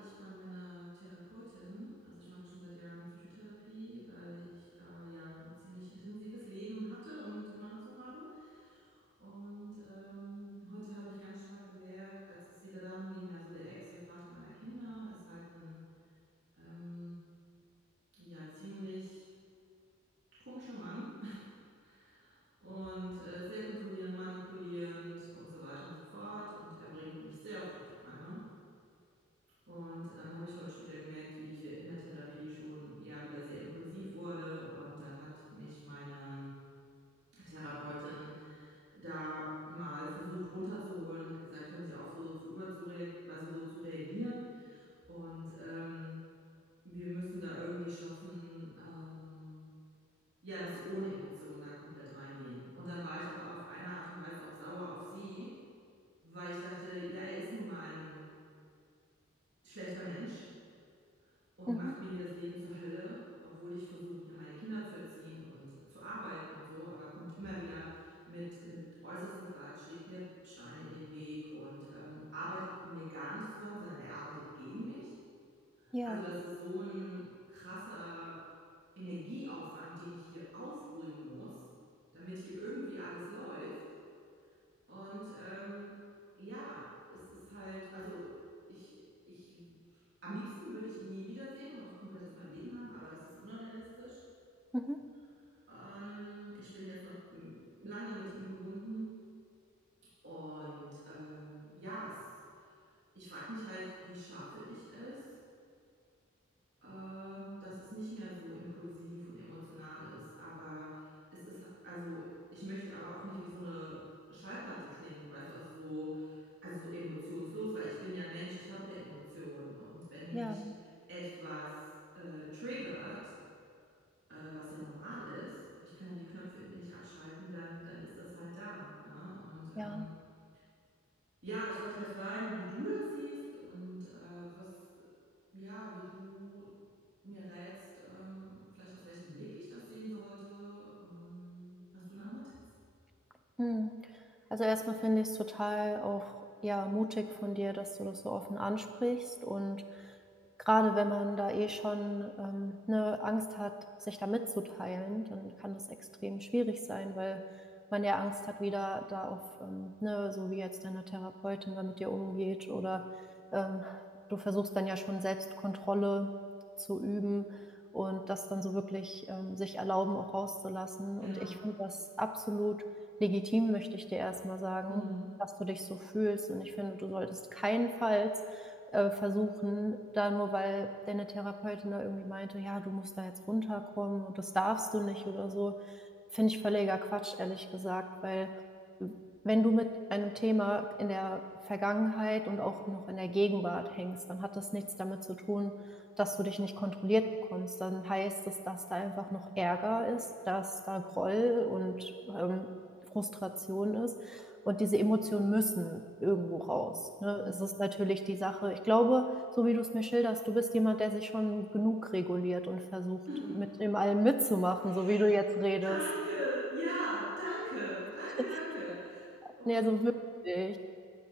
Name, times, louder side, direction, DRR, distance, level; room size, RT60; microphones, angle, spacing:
voice 1, 0.0-12.4 12.6-15.8 16.6-17.2 18.2-19.2 20.4-21.5 21.8-28.4 29.7-36.5 37.3-46.2 46.8-49.6 50.4-55.5 56.2-58.2 59.6-60.4 61.6-75.1 76.0-78.4 79.0-81.6 82.1-83.8 84.9-86.0 86.4-88.3 88.7-89.7 90.2-94.2 95.7-99.1 100.2-102.2 103.1-105.3 106.8-114.0 114.3-121.8 122.1-123.3 124.3-125.6 125.8-130.1 131.4-135.1 135.5-136.7 137.2-142.5 171.2-171.5 174.9-175.3 207.3-207.8 213.3-213.8 214.8-215.3 215.8-219.3 219.6-219.9, equal, 55° right, -10 dB, 3.2 m, -44 dB
voice 2, 120.3-120.8 129.8-130.1 143.6-143.9 144.5-146.3 146.6-149.8 150.7-153.7 154.1-155.8 156.2-157.4 157.9-158.3 158.6-163.0 163.5-164.0 164.3-166.3 166.9-167.5 167.9-171.3 171.6-172.8 173.2-175.0 175.6-185.7 186.3-188.5 189.0-189.1 189.4-191.4 191.7-195.7 196.2-198.3 198.7-202.7 203.1-206.9 207.2-209.3 209.6-213.2 213.5-216.0 219.7-220.1 220.4-220.8, equal, 5° right, 6 dB, 0.5 m, -33 dB
13.0 x 9.6 x 5.7 m, 2.3 s
head